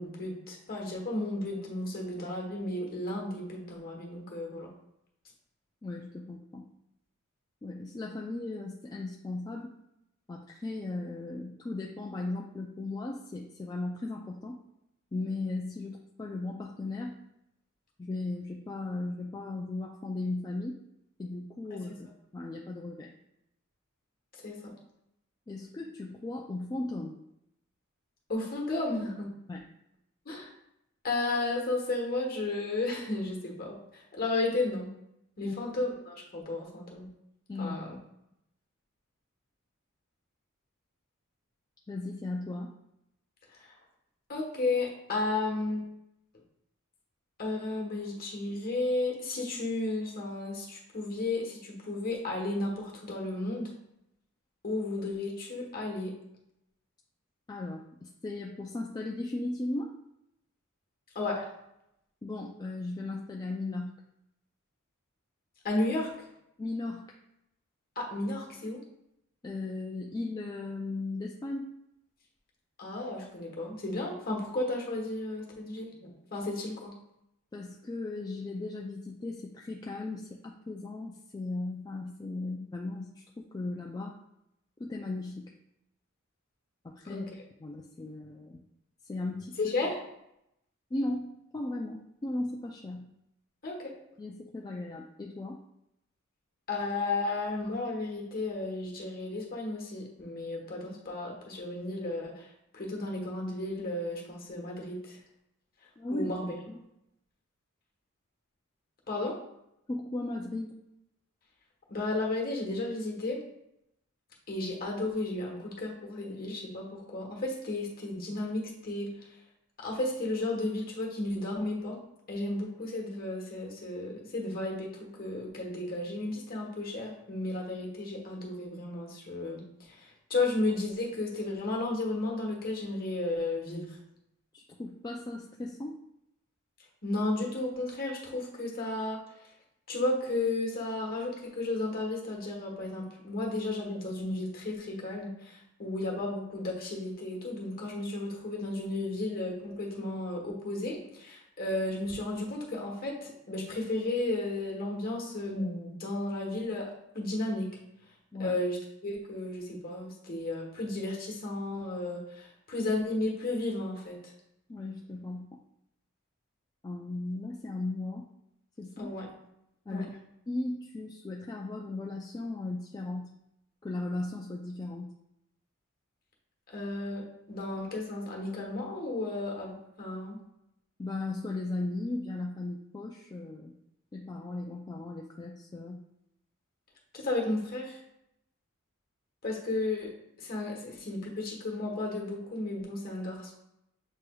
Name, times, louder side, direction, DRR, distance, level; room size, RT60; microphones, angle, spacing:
voice 1, 0.0-4.7 21.7-22.0 24.4-24.7 28.3-29.3 30.2-30.5 31.0-34.9 35.4-37.1 37.6-37.9 43.5-43.7 44.3-45.9 47.4-53.7 54.6-56.1 61.1-61.5 65.6-66.3 68.0-68.8 72.8-76.9 87.0-87.2 89.6-89.9 93.6-93.9 96.7-105.2 106.1-106.5 109.1-109.4 111.9-113.4 114.5-119.3 119.8-122.0 122.3-134.0 137.0-139.2 139.9-156.9 157.1-157.8 158.4-164.3 169.0-169.3 169.9-170.0 176.7-180.4 187.1-188.0 189.4-190.1 190.4-193.5, left 2 dB, 45° left, 0 dB, 1.1 m, -33 dB
voice 2, 5.8-6.6 7.6-9.7 10.3-14.6 15.1-17.2 18.0-20.8 21.2-22.1 22.3-23.1 25.5-27.2 29.5-29.6 35.4-35.5 37.5-37.8 41.9-42.7 57.5-59.9 62.2-64.0 66.6-67.1 69.4-71.7 77.5-84.2 84.8-85.5 86.8-87.3 87.6-88.6 89.0-89.8 90.9-93.1 94.2-95.6 106.0-106.3 106.7-106.8 109.9-110.7 134.5-136.0 158.3-158.6 164.7-165.5 166.8-168.3 168.8-169.1 169.9-170.1 170.5-173.3 173.8-175.1 181.0-183.7 184.1-186.0, left 2 dB, 20° left, -1 dB, 0.3 m, -37 dB
7.3 x 3.2 x 2.3 m, 0.82 s
head